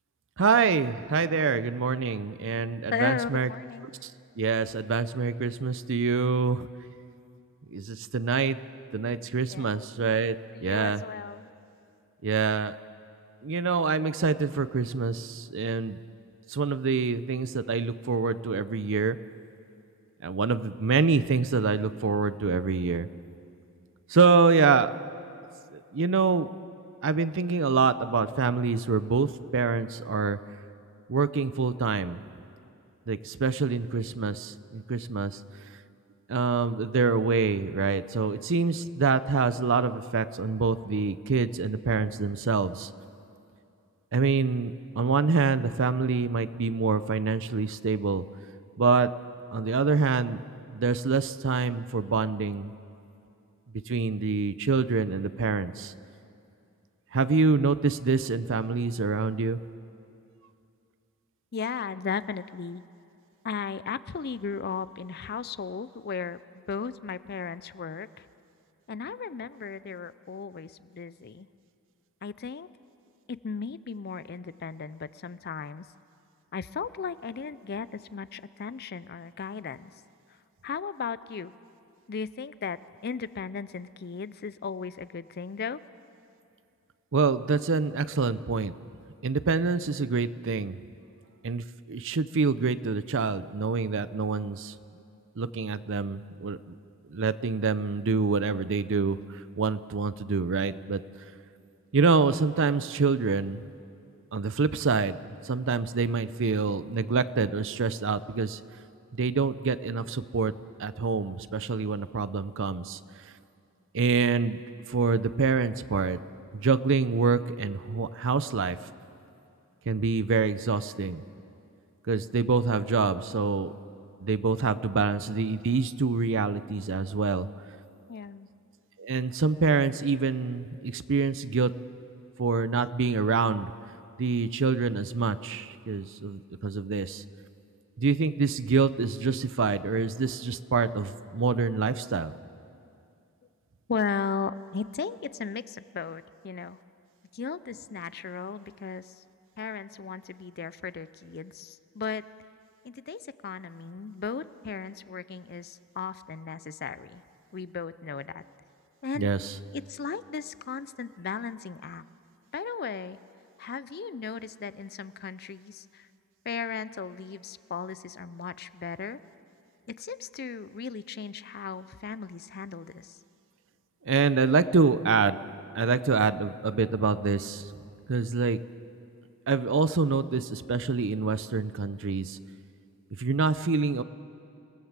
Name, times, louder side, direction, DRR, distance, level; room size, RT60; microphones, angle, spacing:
voice 1, 0.4-3.5 4.0-4.1 4.4-6.7 7.7-8.6 8.9-10.4 10.6-11.0 12.2-12.7 13.4-16.0 16.5-19.2 20.2-23.1 24.1-24.9 25.7-26.5 27.0-30.4 31.1-32.2 33.1-35.4 36.3-42.9 44.1-48.2 48.8-49.1 49.5-50.4 50.7-52.7 53.9-55.9 57.1-59.6 87.1-88.7 89.2-90.8 91.4-94.7 95.4-96.6 97.1-99.2 99.6-101.0 101.9-103.6 104.3-105.2 105.4-108.6 109.2-110.5 110.8-113.0 113.9-114.6 114.9-116.2 116.5-118.8 119.9-121.2 122.1-123.7 124.2-127.5 129.0-131.7 132.4-133.7 134.2-137.2 138.0-142.3 159.2-159.4 174.1-175.4 175.7-177.6 178.1-178.6 179.5-182.4 183.2-184.0, right 4 dB, 60° right, 15 dB, 0.6 m, -26 dB
voice 2, 2.9-3.9 9.5-9.9 10.5-11.5 61.5-62.8 63.4-68.3 68.9-71.5 72.2-72.7 73.3-75.8 76.5-79.9 80.6-81.5 82.1-85.8 128.1-128.5 143.9-146.8 147.3-149.1 149.6-152.2 152.8-157.2 157.5-158.4 159.0-159.3 159.7-162.0 162.5-163.2 163.6-166.1 166.5-169.2 170.0-173.2 177.4-177.5, left 6 dB, 45° left, 17 dB, 0.5 m, -36 dB
28.0 x 18.0 x 7.4 m, 2.5 s
head